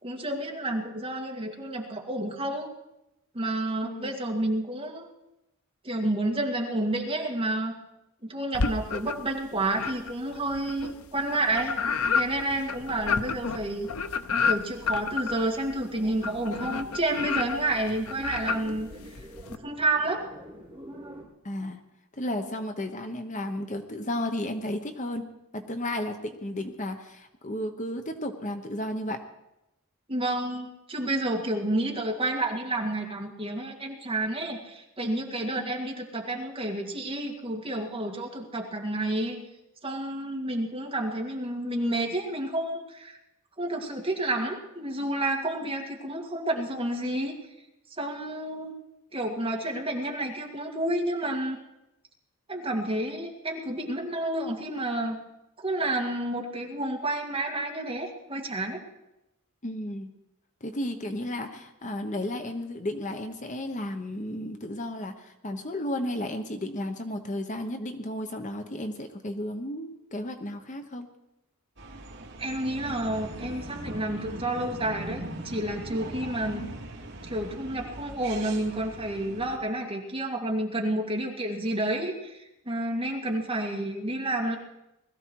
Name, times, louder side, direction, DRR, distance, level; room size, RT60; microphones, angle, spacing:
voice 1, 0.0-2.7 3.3-5.1 5.8-7.7 8.2-11.8 12.1-13.9 14.4-18.9 19.5-20.2 30.1-39.4 39.8-43.2 43.6-47.3 48.0-48.7 49.1-51.6 52.5-55.2 55.6-58.8 72.4-76.6 77.3-84.6, right 1 dB, 25° right, 0 dB, 2.2 m, -30 dB
voice 2, 3.8-4.2 21.4-21.8 22.1-25.2 25.5-29.2 35.5-35.7 59.6-60.1 60.6-71.1 76.5-76.7, left 1 dB, 35° left, 6 dB, 1.0 m, -33 dB
sound 1, 8.5-9.4 9.7-19.6, left 5 dB, 80° left, 0.8 m, -30 dB
sound 2, 15.5-21.2, right 1 dB, 10° right, 6.0 m, -47 dB
sound 3, 71.8-79.6, right 1 dB, 55° right, 2.4 m, -40 dB
20.5 x 14.5 x 4.7 m, 0.90 s
head